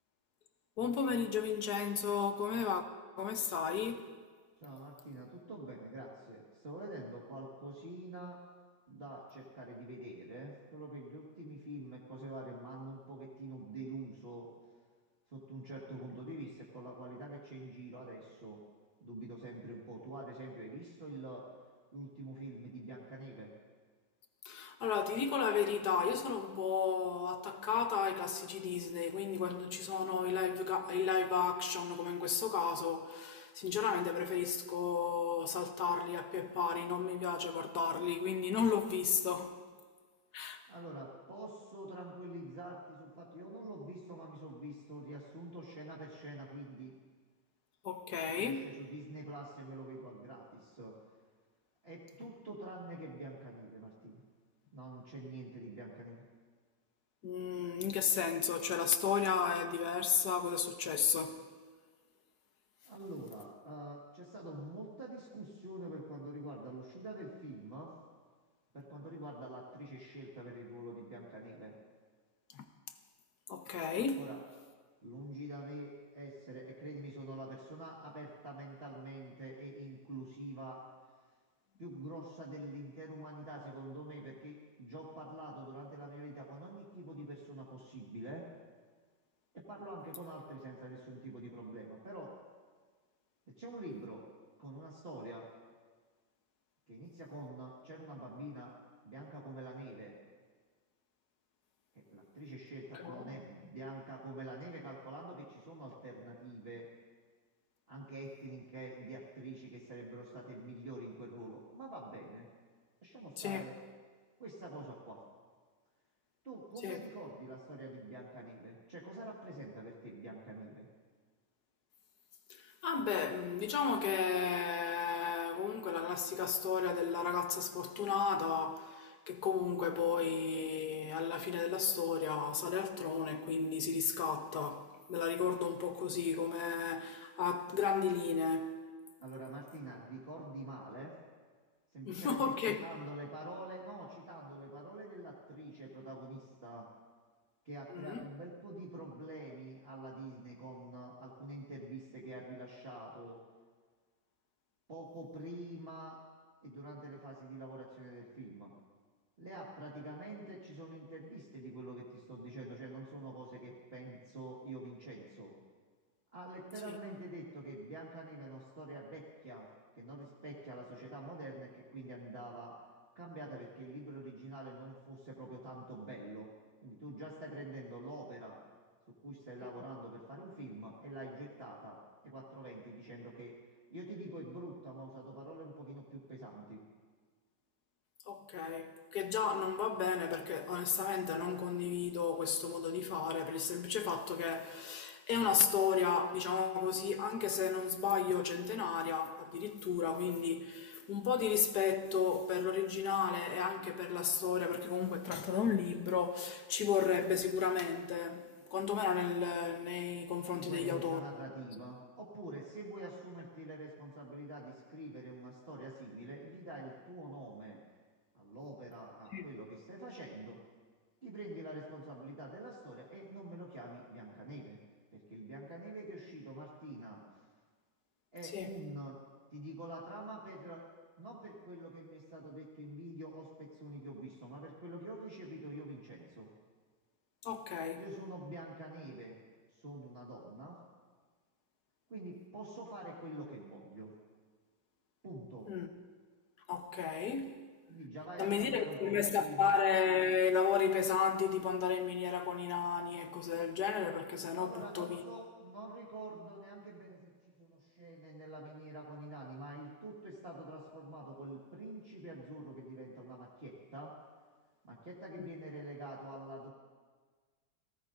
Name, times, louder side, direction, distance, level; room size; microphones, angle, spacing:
voice 1, 0.8-2.9 3.2-4.1 24.4-39.6 40.3-40.6 47.8-48.6 57.2-61.4 72.5-72.6 73.5-74.2 102.9-103.3 113.4-113.6 116.8-117.0 122.5-138.8 142.1-142.8 147.9-148.2 166.8-167.0 179.6-179.7 188.3-211.2 219.3-219.5 228.5-228.7 237.4-238.0 245.7-245.9 246.7-247.6 248.4-255.2 265.4-265.5, left 7 dB, 65° left, 1.4 m, -34 dB
voice 2, 4.6-8.4 8.9-14.5 15.3-18.6 19.0-21.4 21.9-23.5 40.7-46.9 48.4-51.0 51.8-54.2 54.7-56.2 62.8-67.9 68.7-71.7 74.1-74.4 75.0-80.8 81.8-88.4 89.7-92.3 93.5-94.2 94.6-95.5 96.9-98.8 99.0-100.2 101.9-106.9 107.9-112.5 113.0-113.8 114.4-115.2 116.4-120.9 139.2-141.1 141.9-146.9 147.7-153.4 154.9-156.2 156.6-158.7 159.4-165.5 166.3-169.7 169.9-172.7 173.2-176.5 176.8-178.6 179.1-182.0 182.2-183.6 183.9-186.8 210.5-217.8 218.3-220.6 221.2-224.8 225.1-227.2 228.3-229.2 229.5-230.8 231.2-236.5 238.0-239.4 239.7-240.8 242.1-244.1 245.2-245.7 247.9-249.7 254.5-264.1 264.8-266.7, right 1 dB, 35° right, 1.9 m, -47 dB
29.5 x 18.0 x 2.6 m
omnidirectional pair, 1.9 m